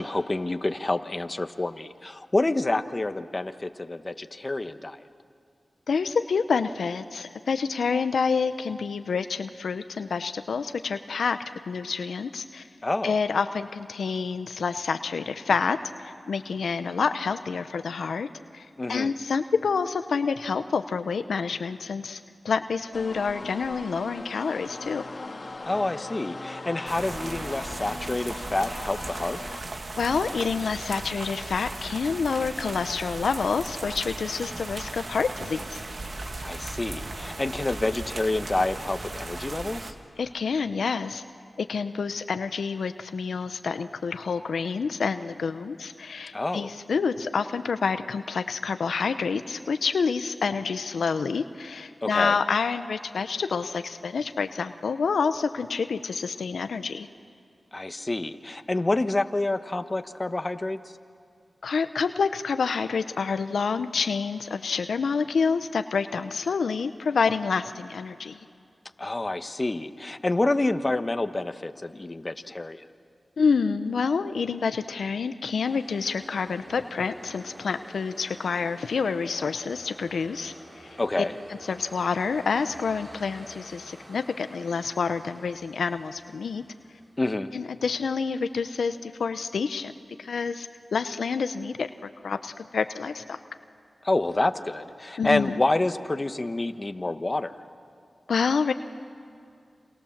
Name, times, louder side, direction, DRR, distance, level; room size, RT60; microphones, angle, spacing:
voice 1, 0.0-5.0 12.8-13.2 18.8-19.1 25.6-29.4 36.4-39.9 46.3-46.7 52.0-52.4 57.7-60.9 69.0-72.9 81.0-81.3 87.2-87.5 94.0-97.6, left 2 dB, 35° left, 9 dB, 1.3 m, -28 dB
voice 2, 5.9-11.4 11.7-12.7 13.0-18.3 18.5-22.2 22.4-25.0 30.0-35.8 40.2-41.2 41.6-57.1 61.6-68.4 73.4-80.5 80.8-81.2 81.7-86.6 87.5-89.9 90.2-91.9 92.2-93.4 95.2-95.6 98.3-98.7, left 5 dB, 90° left, 10 dB, 0.7 m, -28 dB
circular saw, 22.9-29.6, left 2 dB, 50° left, 2.1 m, -39 dB
sound 1, 26.9-39.9, right 2 dB, 60° right, 2.0 m, -37 dB
Waves of Magic, 75.6-88.5, equal, 35° right, 6.7 m, -48 dB
28.5 x 27.5 x 7.3 m, 2.4 s
cardioid pair, 40°, 0 cm